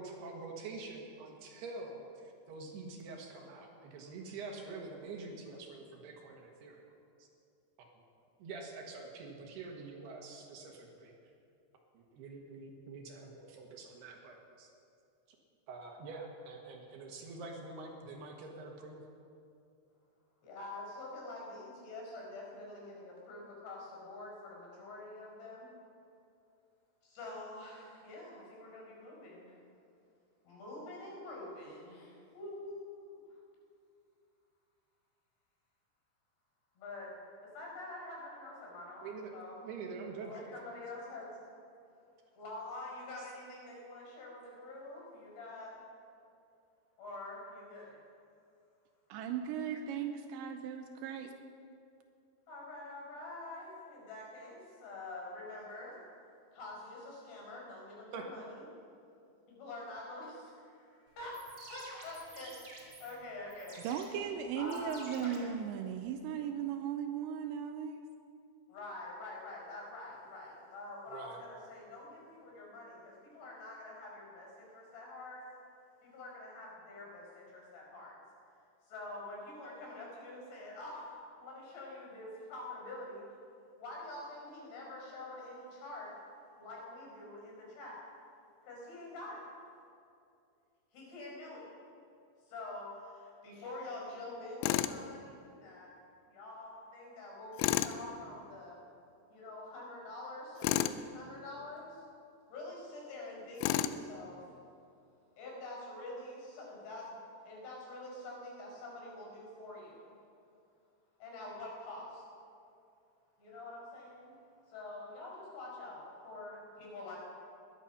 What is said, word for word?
on rotation until those E T Fs come out, because the E T Fs, really, the major E T Fs really for Bitcoin and Ethereum. Um, yes, X R P, but here in the U S specifically, um, we, we, we need to have more focus on that. But uh, yeah, and, and, and it seems like we might they might get that approved. Yeah, it's looking like the E T Fs are definitely getting approved across the board for the majority of them. So, yeah, I think we're going to be moving. Moving and grooving. Woo. But besides that, I have nothing else in mind. Me neither. So, Me neither. I'm good. Somebody else has. Lala, you got anything that you want to share with the group? You got. Or you good? I'm good. Thanks, guys. It was great. All right, all right. In that case, uh, remember, Kazi is a scammer. Don't give him your money. People are not going to. Okay, okay. Don't give any of them your money. He's not even the only one, Alex. Right, right, right, uh, right, right. Uh, what right. I was going to say, don't give people your money, because people are not going to have your best interest at heart. People are going to have their best interest at heart. So when people are coming up to you and saying, oh, let me show you this profitability, why do y'all think he never showed any chart like we do in the chat? Because he ain't got it. He can't do it. So before y'all jump in, that y'all think that we'll get y'all from the, you know, one hundred dollars to one hundred dollars, really sit there and think to yourself, if that's really that, if that's really something that somebody will do for you, and at what cost? You know what I'm saying? So y'all just watch out for people like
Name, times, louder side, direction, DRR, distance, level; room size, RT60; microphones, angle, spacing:
voice 1, 0.0-6.9 7.2-7.3 7.9-8.0 8.4-11.1 11.9-14.7 15.3-15.4 15.7-19.0 39.0-40.3 58.1-58.3 71.1-71.4, right 3 dB, 70° right, 1 dB, 3.4 m, -46 dB
voice 2, 20.4-25.7 27.0-29.6 30.4-33.2 36.7-37.1 37.5-39.6 40.2-41.4 42.4-45.8 47.0-48.0 52.5-56.0 56.5-58.6 59.5-62.5 63.0-64.1 64.5-65.4 68.7-75.4 76.0-78.2 78.8-81.1 81.4-83.2 83.8-86.1 86.6-88.0 88.6-89.5 90.9-91.7 92.4-95.9 96.3-98.8 99.3-102.0 102.5-104.4 105.4-107.2 107.4-110.1 111.2-112.2 113.4-114.4 114.6-117.2, left 2 dB, 65° left, -3 dB, 6.9 m, -46 dB
voice 3, 49.1-51.3 63.8-68.0, right 8 dB, 85° right, 6 dB, 2.9 m, -37 dB
sound 1, 61.2-66.2, right 2 dB, 35° right, 2.1 m, -53 dB
Tools, 94.6-95.0 97.6-98.0 100.6-101.0 103.6-104.0, left 13 dB, 85° left, 2.8 m, -30 dB
20.5 x 10.0 x 5.7 m, 2.6 s
omnidirectional pair, 5.2 m